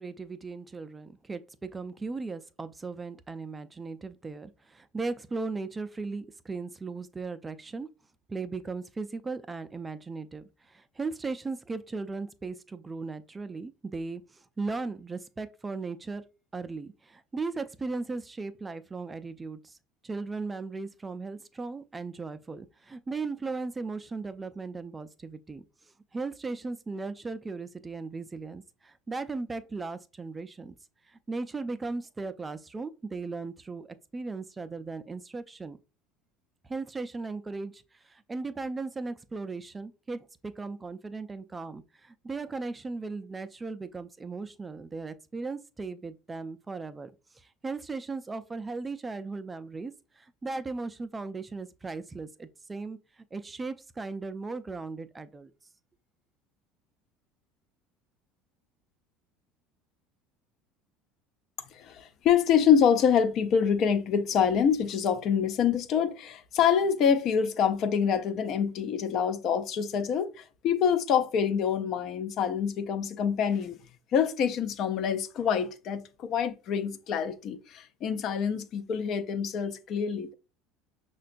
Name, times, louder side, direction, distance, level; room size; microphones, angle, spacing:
voice 1, 0.0-7.9 8.3-16.2 16.5-19.8 20.0-25.6 26.1-30.8 31.1-35.8 36.6-47.1 47.4-55.5, right 3 dB, 20° right, 0.3 m, -37 dB
voice 2, 61.7-73.8 74.1-80.3, left 7 dB, 55° left, 0.4 m, -26 dB
5.6 x 2.2 x 2.5 m
hypercardioid pair, 85°, 0 cm